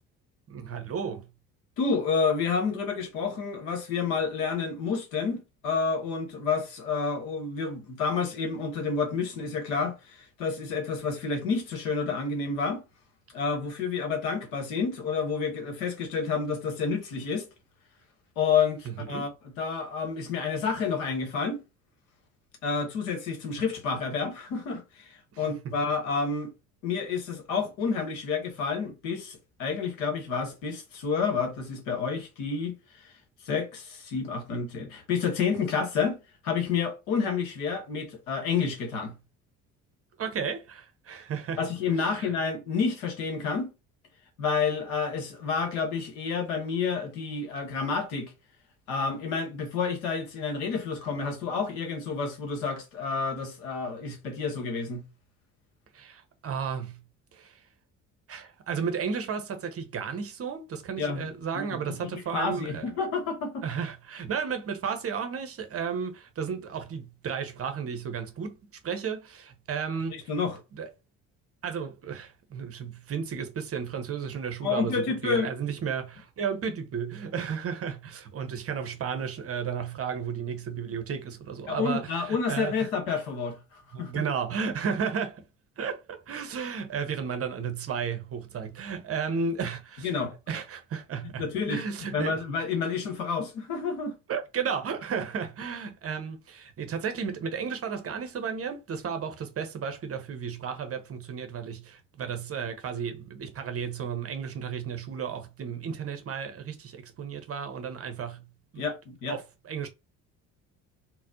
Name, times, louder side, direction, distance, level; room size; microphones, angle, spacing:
voice 1, 0.5-1.3 18.8-19.3 25.3-25.8 40.2-41.6 42.0-42.3 55.9-57.0 57.3-57.6 58.3-62.9 63.6-68.6 68.8-70.3 70.7-70.9 71.6-82.9 83.9-85.4 85.8-90.1 90.5-92.7 94.3-108.8 109.3-109.9, right 6 dB, 30° right, 0.7 m, -33 dB
voice 2, 1.8-12.8 13.3-17.5 18.4-19.3 19.6-21.6 22.6-26.5 26.8-33.1 33.4-36.2 36.4-39.1 41.6-43.7 44.4-48.3 48.9-55.0 61.0-61.3 61.5-63.6 70.1-70.6 74.6-75.5 81.7-84.1 90.0-90.3 91.4-91.8 92.1-94.2 108.8-109.4, left 5 dB, 65° left, 1.1 m, -29 dB
4.0 x 2.1 x 2.7 m
figure-of-eight pair, 50°, 44 cm